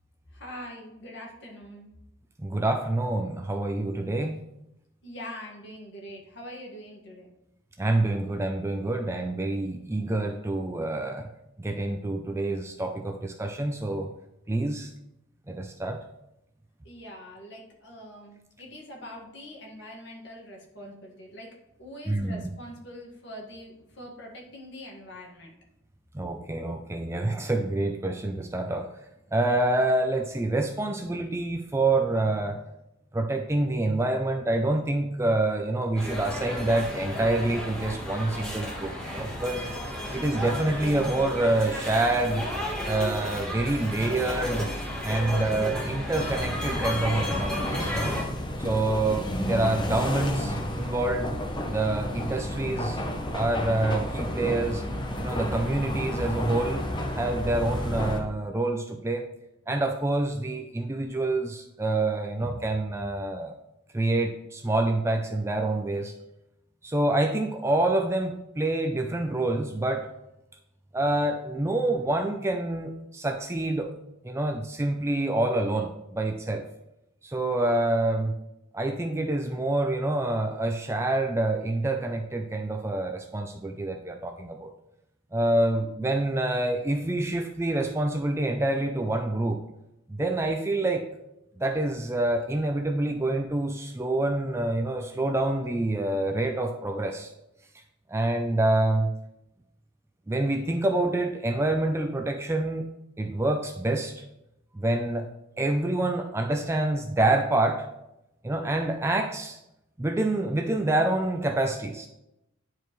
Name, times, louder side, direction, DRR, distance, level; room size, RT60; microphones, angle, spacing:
voice 1, 0.3-1.9 5.0-7.3 16.8-25.6, equal, 55° left, -1 dB, 1.8 m, -43 dB
voice 2, 2.4-4.4 7.8-11.3 11.6-14.1 14.5-14.9 15.5-16.0 22.1-22.5 26.1-28.9 29.3-32.6 33.1-39.6 40.1-42.4 42.9-44.7 45.0-48.2 48.6-51.3 51.7-53.0 53.3-54.8 55.2-56.9 57.2-59.2 59.7-63.5 63.9-66.1 66.8-70.1 70.9-73.9 74.2-76.6 77.2-78.4 78.7-84.7 85.3-89.6 90.1-91.1 91.6-97.3 98.1-99.1 100.3-102.9 103.2-104.1 104.7-105.3 105.6-107.9 108.4-109.6 110.0-112.1, right 2 dB, 15° right, 5 dB, 0.4 m, -27 dB
sound 1, 36.0-48.2, left 1 dB, 5° left, 1.3 m, -33 dB
sound 2, 46.1-58.2, equal, 20° left, 0.8 m, -31 dB
10.0 x 4.6 x 3.2 m, 0.87 s
head